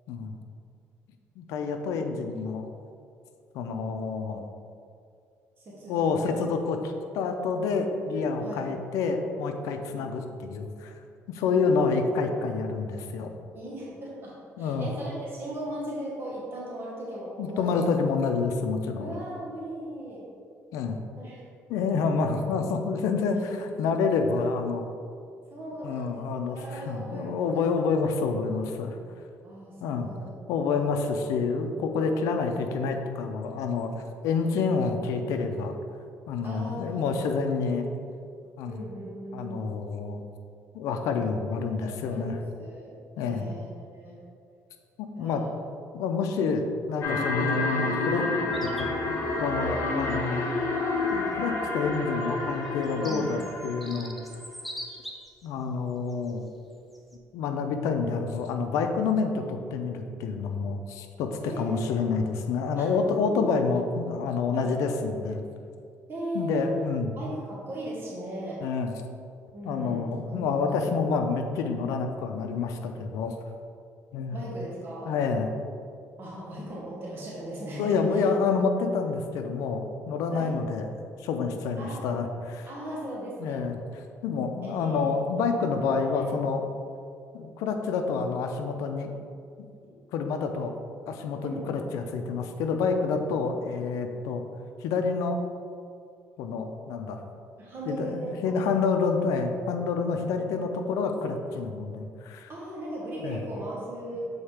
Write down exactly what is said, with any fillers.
うん、タイヤとエンジンの、その、を接続を切った後でギアを変えて、もう一回つなぐっていう、そういうのを一回一回やるんですよ。うえ、それって信号待ちでこう一旦止まるときもん。止まるとき同じも同じです、もちろん。うわー、無理。うん。いや、まあ、あの、全然慣れれば、あの、うん、あの、覚え、覚えます、覚えます。ああ、うん、そうなんだ。覚えますし、ここで切らないといけないとかも、あの、エンジン音を聞いてれば、あの、もう自然に、あの、あうーん。の、わかるようになるんですよね。そうなんですね。ええ。へえ。まあ、まあもし、なんかその、クラッチは、あの、クラッチとエンジンの関係がどうだっていうのを、あの、学びたいんであれば、あの、バイクの免許取ってみるっていうのも一つ手かもしれないですね。あの、オート、オートバイも、あの、同じですんで。えで、うー、バイクん。かっこいいですしね。ええ、うあの、まあ、ん。私もまあ、めっきり乗らなくはなりましたけど、バイクですか？ええ、あ、バイクも持ってらっしゃるんですね。いや、いや、あの、持ってたんですけども、乗らないのはい。で処分しちゃいましあ、た。ああ、そうですか。ええ、でも、あの、ええバイクの場合は、その、クラッチだとあの足元に、車だと足元にクラッチがついてますけど、バイクだと、えーっと、左の、この、なんだ、ハンドルです左ハか？ンドルのね、ハンドルの左手のところがクラッチなので、ああ、なんかぐりぐりこうええ回す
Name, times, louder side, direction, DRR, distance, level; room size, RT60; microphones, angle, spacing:
voice 1, 1.4-2.7 3.5-4.4 5.9-11.0 11.3-13.3 14.6-14.9 17.4-19.1 20.7-21.0 21.7-24.9 25.8-29.0 29.8-30.1 30.5-33.9 34.2-35.8 36.3-37.9 38.6-38.8 39.3-40.2 40.7-42.4 43.2-43.5 45.0-45.4 45.9-48.3 48.6-48.9 49.4-50.5 51.1-54.2 55.4-56.4 57.3-65.4 66.3-67.1 68.6-68.9 69.6-73.3 74.1-74.5 75.1-75.5 77.8-80.9 81.2-82.7 83.4-83.8 84.2-86.6 87.3-89.1 90.1-90.7 91.1-94.4 94.8-95.4 96.4-97.2 97.9-102.5 103.2-103.4, left 4 dB, 85° left, 5 dB, 0.5 m, -28 dB
voice 2, 5.6-6.4 8.4-8.7 11.6-11.9 13.5-17.9 19.0-20.3 21.2-21.4 23.8-24.0 25.5-26.2 26.5-27.6 29.4-31.0 32.4-32.7 36.4-37.2 38.7-39.7 41.8-43.7 43.9-44.2 45.2-45.7 53.1-53.3 61.4-61.9 62.8-62.9 63.3-63.4 64.5-64.7 66.1-66.7 67.1-68.6 69.5-70.8 74.3-75.1 76.2-78.3 80.3-80.6 81.8-82.0 82.7-83.6 84.6-85.1 86.0-86.2 91.4-91.8 97.6-98.8 102.5-104.2, right 1 dB, 40° right, -5 dB, 1.3 m, -38 dB
sound 1, 47.0-54.2, left 3 dB, 55° left, 1.0 m, -29 dB
sound 2, 48.5-49.0 50.5-50.6 51.7-55.5 56.1-56.3 56.9-57.1, equal, ahead, 0.6 m, -42 dB
7.1 x 3.9 x 3.3 m, 2.4 s
cardioid pair, 110°, 5 cm